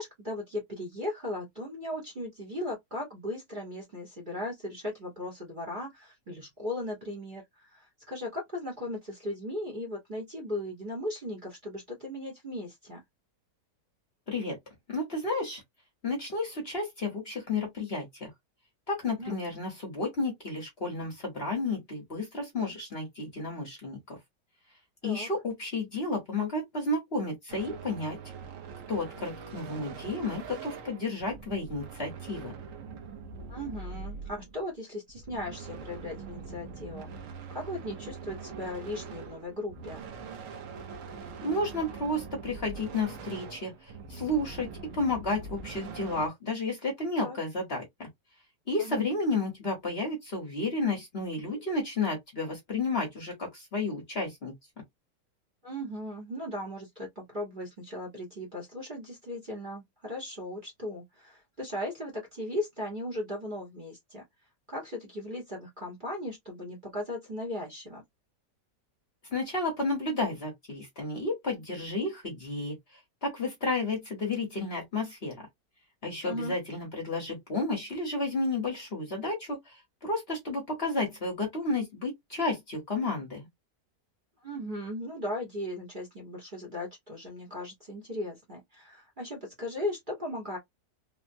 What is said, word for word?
когда вот я переехала, то меня очень удивило, как быстро местные собираются решать вопросы двора или школы, например. Скажи, а как познакомиться с людьми и вот найти бы единомышленников, чтобы что-то менять вместе? Привет. Ну, ты знаешь, начни с участия в общих мероприятиях. Так, например, на субботнике или школьном собрании ты быстро сможешь найти единомышленников. И еще Так. общее дело помогает познакомиться и понять, кто открыт к новым идеям и готов поддержать твои инициативы. Мгм. А что вот если стесняешься проявлять инициативу? Как вот не чувствовать себя лишней в новой группе? Можно просто приходить на встречи, слушать и помогать в общих делах, даже если это Так. мелкая задача. И со Мгм. временем у тебя появится уверенность, ну и люди начинают тебя воспринимать уже как свою участницу. Мгм. Ну да, может, стоит попробовать сначала прийти и послушать действительно. Хорошо, учту. Слушай, а если вот активисты, они уже давно вместе, как все-таки влиться в их компании, чтобы не показаться навязчивым? Сначала понаблюдай за активистами и поддержи их идеи. Так выстраивается доверительная атмосфера. А еще Мгм. обязательно предложи помощь или же возьми небольшую задачу, просто чтобы показать свою готовность быть частью команды. Мгм. Ну да, идея начать с небольшой задачи тоже, мне кажется, интересной. А еще подскажи, что помогает?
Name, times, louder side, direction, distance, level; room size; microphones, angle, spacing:
voice 1, 0.0-13.0 19.2-19.3 25.0-25.3 33.5-40.0 47.2-47.4 48.8-49.0 55.6-64.2 64.7-68.0 76.2-76.5 84.4-90.6, left 1 dB, 35° right, 0.9 m, -37 dB
voice 2, 14.9-15.6 16.0-18.3 18.9-24.2 25.0-28.2 28.9-32.5 41.4-48.1 48.7-54.5 69.3-75.4 76.0-83.5, left 2 dB, 45° left, 1.0 m, -32 dB
sound 1, 27.5-34.7 35.1-46.3, right 5 dB, 60° right, 0.9 m, -43 dB
3.3 x 2.0 x 2.5 m
omnidirectional pair, 1.9 m